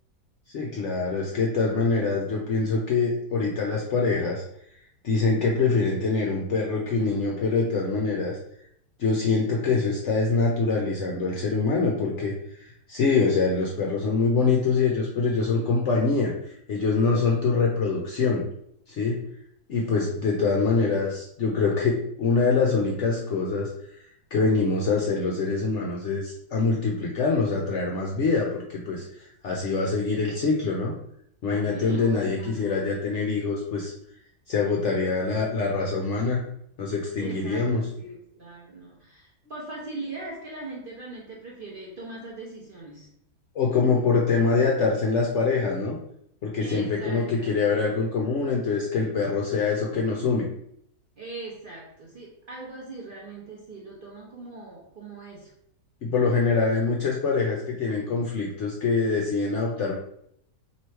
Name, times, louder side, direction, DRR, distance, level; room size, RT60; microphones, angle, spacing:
voice 1, 0.5-4.4 5.0-8.4 9.0-18.4 18.9-19.2 19.7-23.7 24.3-30.9 31.4-33.9 34.5-36.4 36.8-37.8 43.5-46.0 46.4-50.5 56.0-59.9, left 4 dB, 65° left, -1 dB, 0.7 m, -24 dB
voice 2, 31.7-32.9 37.2-43.1 46.6-47.7 51.2-55.5, right 2 dB, 45° right, -4 dB, 0.7 m, -40 dB
3.1 x 3.0 x 4.3 m, 0.71 s
omnidirectional pair, 1.7 m